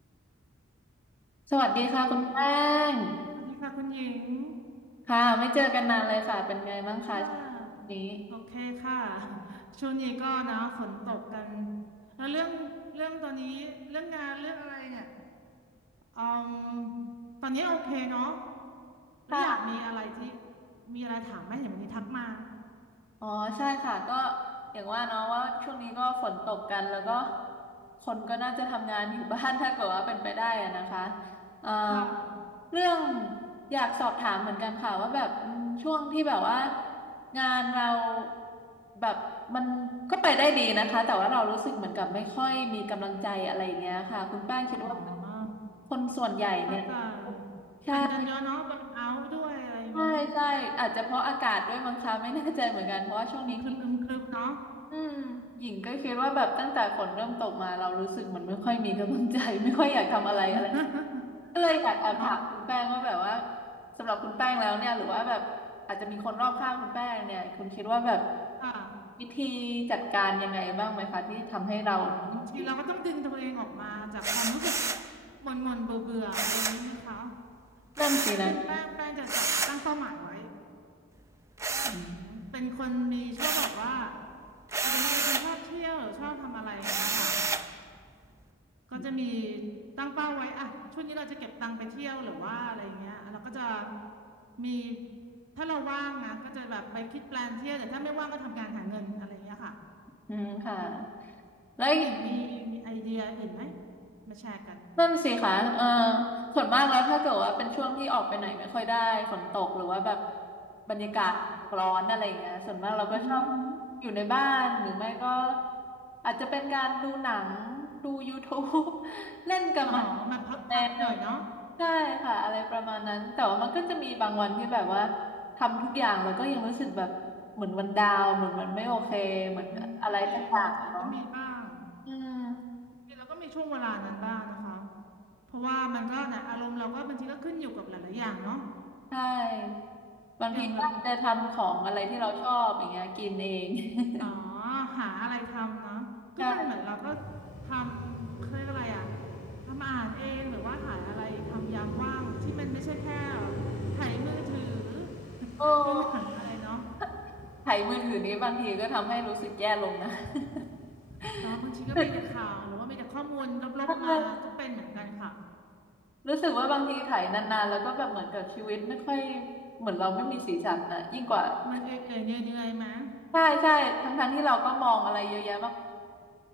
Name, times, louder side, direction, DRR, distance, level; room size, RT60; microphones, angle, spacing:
voice 1, 1.5-3.1 5.1-7.3 7.9-8.2 19.3-19.6 23.2-24.4 24.7-27.3 28.1-31.1 31.6-32.0 32.7-33.3 33.7-36.8 37.3-38.3 39.0-39.2 39.5-45.0 45.9-46.8 47.9-48.2 49.9-53.6 54.9-60.7 61.5-63.5 64.0-65.5 65.9-68.3 69.2-72.1 72.6-72.7 78.0-78.5 81.8-82.2 88.9-89.0 100.3-101.1 101.8-102.0 105.0-106.3 106.5-110.2 110.9-111.3 111.7-113.5 114.0-115.6 116.2-120.0 120.7-121.2 121.8-125.2 125.6-127.2 127.6-131.2 132.1-132.6 139.1-139.7 140.4-144.3 146.4-146.8 155.6-156.1 157.0-157.1 157.6-160.6 161.2-161.6 161.9-162.1 164.0-164.2 166.2-169.5 169.8-171.6 173.3-175.7, left 1 dB, 10° left, 3 dB, 1.7 m, -29 dB
voice 2, 3.4-4.6 7.1-7.7 8.3-11.7 12.2-15.2 16.2-16.9 17.4-18.4 19.3-20.4 20.9-22.5 31.8-32.4 44.9-45.5 46.7-47.5 47.9-50.3 53.4-54.6 60.5-61.2 61.6-62.4 68.6-69.0 72.0-74.8 75.4-77.3 78.3-80.5 82.1-84.2 84.8-87.4 88.9-89.6 90.0-93.9 94.6-95.0 95.6-99.7 101.9-103.7 104.3-104.9 111.2-111.5 113.1-113.8 119.9-121.4 129.7-131.9 133.1-134.9 135.5-138.6 140.5-140.9 142.1-142.3 144.2-146.1 146.4-147.2 147.6-149.1 149.7-153.6 153.9-155.1 155.4-156.9 161.4-165.4 171.6-173.2, right 2 dB, 75° right, 5 dB, 2.0 m, -35 dB
sound 1, 74.2-75.1 76.3-76.8 78.0-78.4 79.3-79.8 81.6-82.4 82.8-83.8 84.7-85.5 86.8-87.7, right 4 dB, 15° right, 0.7 m, -30 dB
Car passing by, 147.1-159.6 159.9-162.4, equal, 40° left, 4.3 m, -40 dB
26.5 x 18.5 x 7.4 m, 2.2 s
head